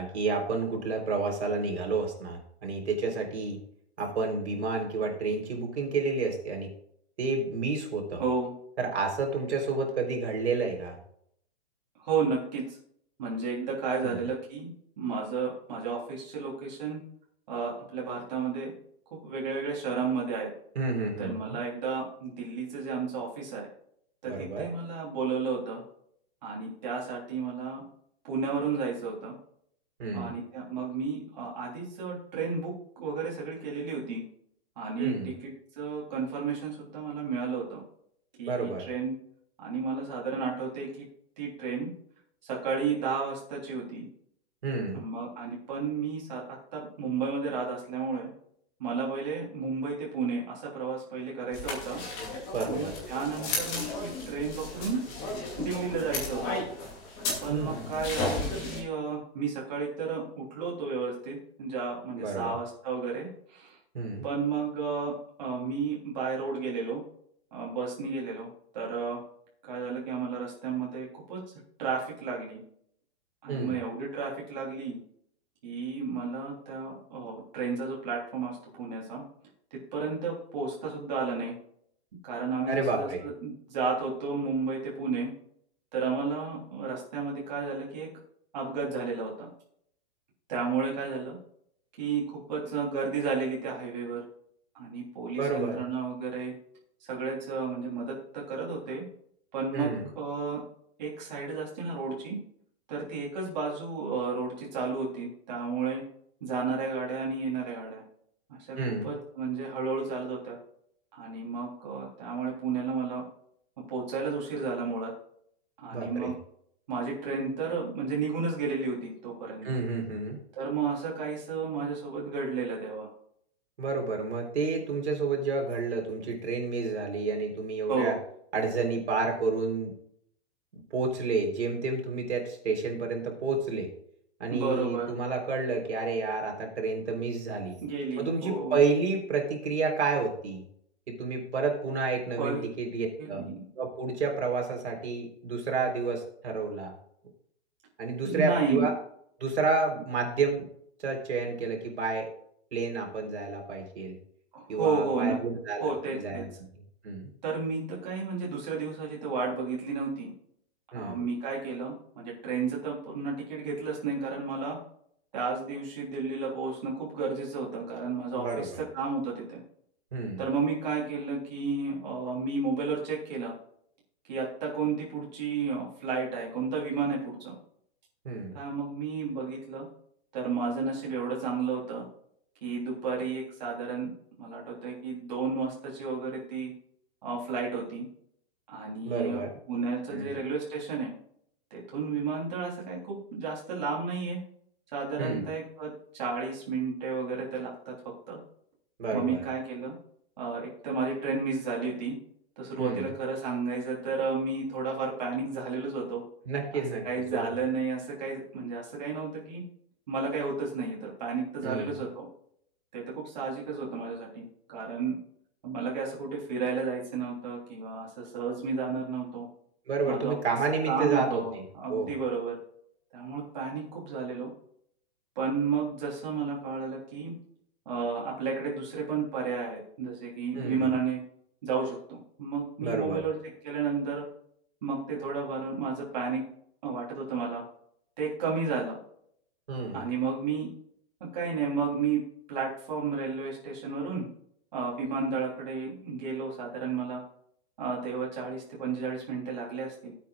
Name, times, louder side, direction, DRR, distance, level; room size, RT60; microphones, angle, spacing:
voice 1, 0.0-3.6 4.0-6.7 7.2-8.2 8.8-11.0 14.0-14.2 20.8-21.6 24.3-24.7 30.0-30.3 35.0-35.3 38.5-38.9 44.6-45.0 52.5-53.0 57.5-57.9 62.2-62.6 63.9-64.3 73.5-73.7 82.7-83.2 95.4-95.8 99.7-100.1 108.8-109.1 115.9-116.3 119.6-120.4 123.8-128.2 128.5-129.9 130.7-133.9 134.4-137.8 138.2-140.6 141.1-143.5 143.8-146.9 148.0-148.9 149.4-150.7 151.0-152.3 152.7-154.2 154.7-156.5 157.0-157.3 160.9-161.2 168.4-168.8 170.1-170.5 178.2-178.6 189.1-189.5 190.1-190.3 195.2-195.4 199.0-199.4 202.8-203.1 206.4-207.1 207.3-207.5 211.6-212.0 219.9-221.6 221.9-222.1 230.5-231.0 232.8-233.2 239.7-240.1, right 4 dB, 80° right, 2 dB, 3.8 m, -30 dB
voice 2, 8.2-8.5 12.0-12.8 13.2-17.0 17.5-18.7 19.1-20.5 21.2-23.7 24.2-25.8 26.4-27.8 28.2-29.4 30.1-34.2 34.8-37.8 38.4-39.2 39.6-41.1 41.4-41.9 42.4-44.1 44.9-46.4 46.7-48.3 48.8-52.0 52.6-55.0 55.6-56.6 57.4-63.8 64.2-65.1 65.4-67.0 67.5-69.2 69.7-71.4 71.8-72.6 73.4-75.0 75.6-79.2 79.9-81.5 82.2-85.3 85.9-88.1 88.5-89.5 90.5-91.4 92.0-94.2 94.8-96.5 97.1-99.0 99.5-100.6 101.0-102.4 102.9-106.0 106.4-108.0 108.7-108.8 109.0-110.6 111.1-113.2 113.9-115.1 115.8-116.3 116.9-119.8 120.6-123.1 127.9-128.2 134.5-135.1 137.8-138.8 142.4-142.7 143.2-143.6 148.2-148.9 154.5-155.4 155.8-156.5 157.4-160.3 160.9-164.8 165.3-169.6 170.4-173.6 174.3-177.6 178.5-179.9 180.3-182.1 182.6-184.1 184.4-186.7 187.2-188.1 188.7-191.1 191.7-194.4 194.9-197.9 198.3-198.4 199.1-200.0 200.4-202.2 202.6-206.2 207.0-209.6 210.1-212.2 212.9-215.2 215.6-219.5 220.0-220.4 220.9-222.6 223.1-224.5 225.4-227.3 227.9-231.2 231.6-234.2 234.8-236.4 236.8-237.6 238.2-239.0 239.9-240.7 241.2-242.2 242.5-244.3 244.7-247.2 247.8-250.2, right 5 dB, 40° right, -4 dB, 3.5 m, -32 dB
sound 1, 51.5-58.8, left 2 dB, 15° left, 2.6 m, -34 dB
18.0 x 8.4 x 2.4 m, 0.69 s
hypercardioid pair, 180°, 33 cm